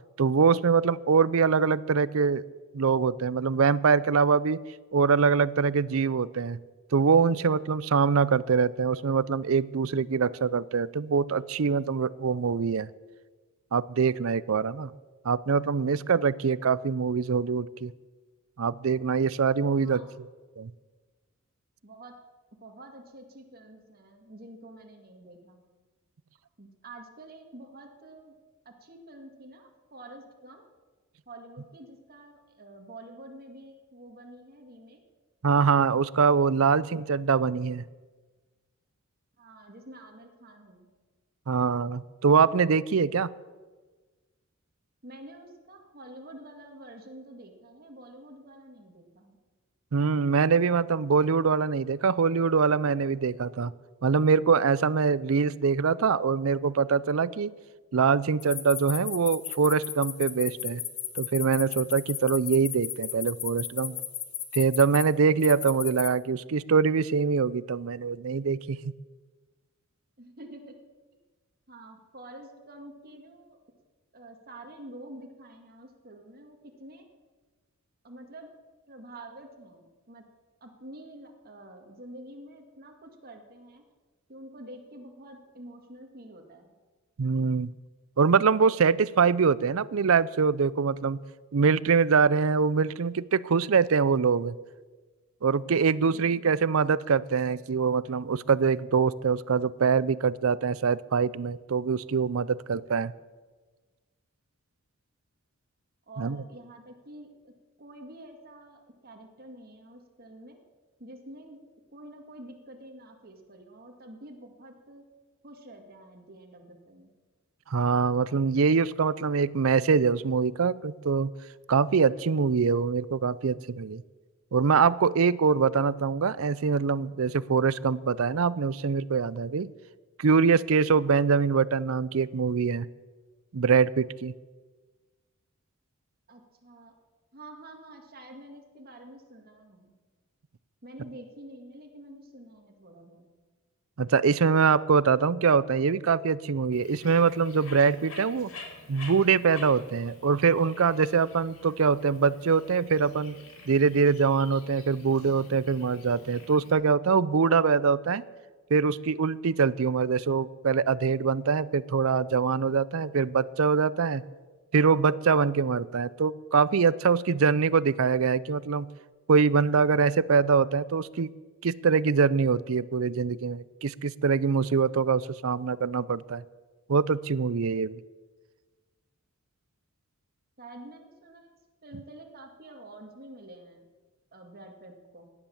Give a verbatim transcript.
तो वो उसमें मतलब और भी अलग-अलग तरह के लोग होते हैं, मतलब वैम्पायर के अलावा भी और अलग-अलग तरह के जीव होते हैं। तो वो उनसे मतलब सामना करते रहते हैं, उसमें मतलब एक-दूसरे की रक्षा करते रहते हैं। बहुत अच्छी मतलब वो मूवी है, आप देखना एक बार, है ना? आपने मतलब मिस कर रखी है काफ़ी मूवीज़ हॉलीवुड की। आप देखना ये सारी मूवीज़ अच्छी हैं। बहुत बहुत अच्छी-अच्छी फ़िल्म्स हैं, जिनको मैंने नहीं देखा। आजकल एक बहुत अच्छी फ़िल्म थी ना, फॉरेस्ट गंप, हॉलीवुड की, जिसका अ, बॉलीवुड में भी वो बनी है रीमेक। हाँ, हाँ, उसका वो लाल सिंह चड्ढा बनी है। हाँ, जिसमें आमिर खान है। हाँ, तो वो आपने देखी है क्या? मैंने उसका हॉलीवुड वाला वर्ज़न तो देखा है, बॉलीवुड वाला नहीं देखा। हम्म मैंने भी मतलब बॉलीवुड वाला नहीं देखा, हॉलीवुड वाला मैंने भी देखा था। मतलब मेरे को ऐसा, मैं रील्स देख रहा था और मेरे को पता चला कि लाल सिंह चड्ढा जो है वो फॉरेस्ट गंप पे बेस्ड है। तो फिर मैंने सोचा कि चलो यही देखते हैं पहले, फॉरेस्ट गंप। फिर जब मैंने देख लिया तो मुझे लगा कि उसकी स्टोरी भी सेम ही होगी, तब मैंने वो नहीं देखी। हाँ, फॉरेस्ट गंप के जो अ, सारे लोग दिखाए हैं उस फ़िल्म में, वो कितने अ, मतलब प्रभावित हैं, मत अपनी ल अ, ज़िंदगी में इतना कुछ करते हैं कि उनको देख के बहुत इमोशनल फ़ील होता है। हम्म और मतलब वो सेटिस्फाई भी होते हैं ना अपनी लाइफ से। वो देखो मतलब मिलिट्री में जा रहे हैं, वो मिलिट्री में कितने खुश रहते हैं वो लोग, और कि एक दूसरे की कैसे मदद करते हैं। कि वो मतलब उसका जो एक दोस्त है, उसका जो पैर भी कट जाता है शायद फाइट में, तो भी उसकी वो मदद करता है है और ना? यहाँ तक कि कोई भी ऐसा कैरेक्टर नहीं है उस फ़िल्म में जिसने कोई ना कोई दिक्कतें ना फेस करी हों, और तब भी बहुत खुश रहते हैं at the end of the film. हाँ, मतलब यही उसका मतलब एक मैसेज है उस मूवी का। तो काफी अच्छी मूवी है वो, मेरे को काफी अच्छी लगी। और मैं आपको एक और बताना चाहूंगा ऐसे ही, मतलब जैसे फॉरेस्ट गंप बताया ना आपने, उससे मेरे को याद आ गई। Curious case of Benjamin button नाम की एक मूवी है, ब्रैड पिट की। अच्छा, हाँ, हाँ, हाँ, शायद मैंने इसके बारे में सुना है। मैंने देखी नहीं है, लेकिन मैंने सुना है थोड़ा बहुत। अच्छा, इसमें मैं आपको बताता हूँ क्या होता है। ये भी काफी अच्छी मूवी है। इसमें मतलब जो ब्रैड पिट है वो बूढ़े पैदा होते हैं, और फिर उनका जैसे अपन तो क्या होते हैं, बच्चे होते हैं, फिर अपन धीरे धीरे जवान होते हैं, फिर बूढ़े होते हैं, फिर मर जाते हैं। तो उसका क्या होता है, वो बूढ़ा पैदा होता है, फिर उसकी उल्टी चलती है उम्र। जैसे वो पहले अधेड़ बनता है, फिर थोड़ा जवान हो जाता है, फिर बच्चा हो जाता है, फिर वो बच्चा बन के मरता है। तो काफी अच्छा उसकी जर्नी को दिखाया गया है कि मतलब कोई बंदा अगर ऐसे पैदा होता है तो उसकी किस तरह की जर्नी होती है पूरी जिंदगी में, किस किस तरह की मुसीबतों का उसे सामना करना पड़ता है। बहुत अच्छी मूवी है ये भी। शायद मैंने सुना है इस फ़िल्म के लिए काफ़ी अवार्ड्स भी मिले हैं अ, ब्रैड पिट को।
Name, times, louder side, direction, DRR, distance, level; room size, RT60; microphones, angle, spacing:
voice 1, 0.2-2.4 2.7-4.6 4.9-6.6 6.9-12.9 13.7-14.9 15.2-17.9 18.6-20.0 20.6-20.7 35.4-37.8 41.5-43.3 49.9-53.7 54.0-57.5 57.9-60.8 61.2-64.0 64.5-68.8 87.2-87.7 88.2-91.2 91.5-94.5 95.4-103.1 106.2-106.4 117.7-121.3 121.7-124.0 124.5-129.7 130.2-132.9 133.5-134.3 144.0-148.5 148.9-153.4 153.7-158.2 158.7-164.2 164.7-168.9 169.3-171.3 171.6-176.4 176.9-178.0, right 5 dB, 70° right, 20 dB, 0.5 m, -24 dB
voice 2, 21.8-22.1 22.6-25.6 26.6-28.4 28.7-30.7 31.3-35.0 39.4-40.9 45.0-49.4 70.2-70.7 71.7-73.6 74.1-77.1 78.0-78.5 78.9-80.3 80.6-83.8 84.3-86.8 96.1-96.5 106.1-107.5 107.8-110.6 111.0-115.0 115.4-117.1 136.3-136.9 137.3-139.9 140.8-143.3 180.6-181.6 181.8-183.9 184.3-185.3, right 1 dB, 45° right, 3 dB, 2.1 m, -48 dB
sound 1, 58.4-65.0 65.4-66.1, left 13 dB, 85° left, 1.4 m, -34 dB
Bird, 146.7-156.7, left 3 dB, 70° left, 3.0 m, -48 dB
17.0 x 11.0 x 7.2 m, 1.3 s
head